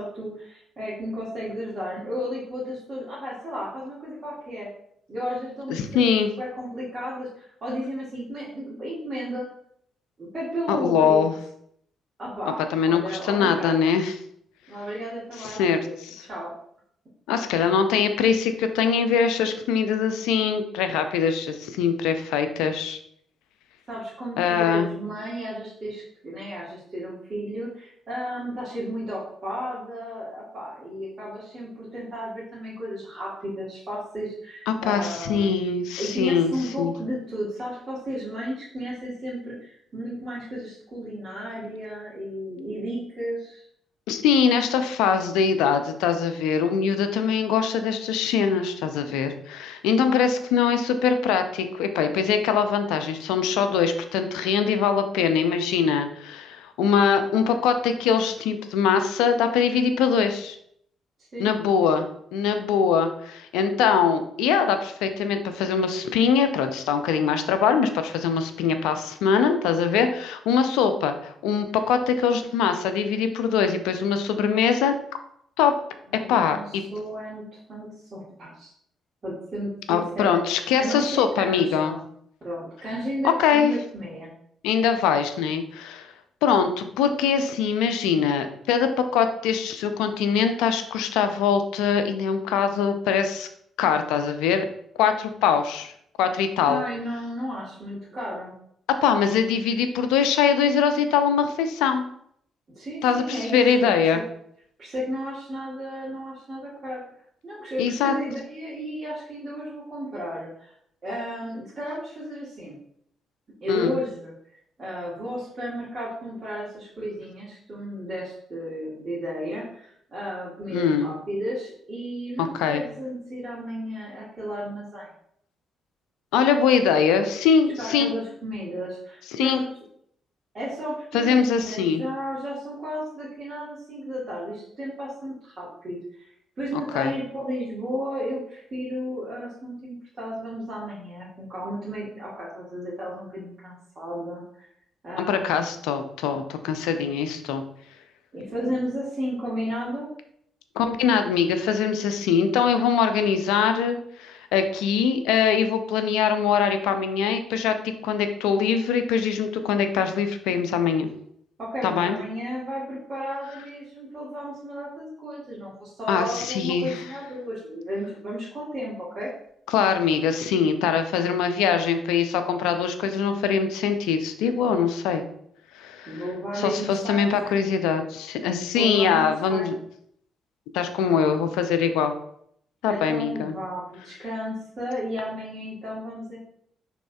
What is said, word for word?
tu é, que me consegues ajudar. Eu ali com outras pessoas, ah pá, sei lá, faz uma coisa qualquer. Eu às vezes estou-me situações Sim. super complicadas, ou dizem-me assim, "Encome- encomenda, pede Oh, pelo Uber lol. Eats. Ah Opa, pá, também não olha, custa nada, né? obrigada. Obrigada também. Certo. Tchau. Ah, se calhar não tem a pressa que eu tenho em ver estas comidas assim, pré-rápidas, assim, pré-feitas. Sabes, como tu és Ah, mãe, às vezes tens que, né, às vezes ter um filho, hum, estás sempre muito ocupada, epá, e acabas sempre por tentar ver também coisas rápidas, fáceis, opá, hum, sim, e conheces sim, um pouco sim. de tudo. Sabes que vocês mães conhecem sempre muito mais coisas de culinária e, e dicas. Sim, nesta fase da idade, estás a ver, o miúda também gosta destas cenas, estás a ver? Então parece que não é super prático. Epá, e depois é aquela vantagem, somos só dois, portanto rende e vale a pena. Imagina, uma, um pacote daqueles tipo de massa dá para dividir para dois. Na Sim. boa, na boa. Então, yeah, dá perfeitamente para fazer uma sopinha. Pronto, isso dá um bocadinho mais de trabalho, mas podes fazer uma sopinha para a semana, estás a ver? Uma sopa, um pacote daqueles de massa a dividir por dois e depois uma sobremesa, top. Eu não Epá, e sou é muito fã de sopas, vou ser muito oh, sincera. pronto, A esquece não a ser sopa, amiga. canja. Pronto, canja ainda, Ok, ainda comia. ainda vais, né? Pronto, porque é assim, imagina, cada pacote destes do continente acho que custa à volta, ainda é um bocado, parece caro, estás a ver? Quatro paus, quatro e tal. Ai, não, não acho muito caro. Ah pá, mas a dividir por dois sai a dois euros e tal uma refeição. Sim, Estás a sim, é perceber a isso. Por isso ideia? é, por isso é que não acho nada, não acho nada caro. Não, gostei, gostei da Exato. ideia e acho que ainda hoje vou comprar. Ahm, se calhar vamos fazer assim. Eu Hum, hoje ah, vou ao supermercado comprar essas coisinhas que tu me deste de ideia, ah, comidas hum, rápidas, e não ok. te queres antes ir amanhã àquele armazém Olha, boa ideia. Sim, buscar sim, aquelas comidas. sim. Pronto, é só porque Fazemos imagina, assim. já, já são quase daqui a nada cinco da tarde, isto o tempo passa muito rápido. Depois de me Ok. estar a ir para Lisboa, eu prefiro, ah, se não te importares, vamos amanhã com calma. Também, ok, estás a dizer, estás um bocadinho cansada. Não, por Ah, acaso, estou cansadinha, isso estou. e fazemos assim, combinado? Combinado, amiga, fazemos assim. Então eu vou-me organizar aqui eh, e vou planear um horário para amanhã e depois já te digo quando é que estou livre e depois diz-me tu quando é que estás livre para irmos amanhã. Ok, Está mas bem? amanhã vai preparada mesmo para levarmos uma data de coisas. Não vou Ah, só ver uma sim. coisinha ou duas. Vamos, vamos com tempo, ok? Claro, amiga, sim. Estar a fazer uma viagem para ir só comprar duas coisas não faria muito sentido. Digo eu, não sei. Vou levar Só se fosse também para a edições, curiosidade. vou Assim, levar ah, vamos. edições. Estás como eu, eu vou fazer igual. Está bem, Então amiga. vá, descansa e amanhã então vamos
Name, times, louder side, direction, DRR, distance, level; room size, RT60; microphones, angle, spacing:
voice 1, 0.0-4.7 5.1-6.0 6.4-9.5 10.2-11.2 12.2-14.0 14.7-16.5 23.9-35.6 36.0-43.6 61.3-61.5 76.1-76.7 76.9-78.7 79.2-80.4 80.8-82.0 82.4-84.3 96.7-98.5 102.7-104.2 104.8-107.0 107.4-110.7 111.0-112.8 113.6-114.3 114.8-125.1 127.8-129.6 130.5-136.3 136.6-144.4 145.0-145.7 148.3-150.1 161.6-169.3 174.6-174.8 176.1-177.7 178.4-178.5 178.8-179.7 181.1-181.3 182.9-186.4, equal, 45° right, -9 dB, 1.9 m, -33 dB
voice 2, 5.7-6.3 10.7-11.3 12.7-14.1 15.4-15.8 16.1-16.2 17.3-23.0 24.4-24.9 34.7-36.5 36.8-36.9 44.1-60.6 61.4-62.1 62.3-74.9 75.6-75.7 76.3-76.8 79.9-82.0 83.2-83.7 84.6-86.1 86.4-93.5 93.8-94.6 95.0-95.9 96.2-96.8 99.0-102.0 103.0-104.2 107.8-108.1 113.7-114.0 120.7-121.1 122.4-122.8 126.3-128.1 129.3-129.6 131.1-132.0 136.9-137.1 145.2-147.6 150.8-157.7 158.0-161.1 161.8-162.2 166.1-167.0 169.7-175.2 175.7-176.1 176.6-179.8 180.7-182.1 182.8-183.5, left 7 dB, 75° left, 9 dB, 0.4 m, -22 dB
6.1 x 3.6 x 2.3 m, 0.69 s
hypercardioid pair, 45°, 0 cm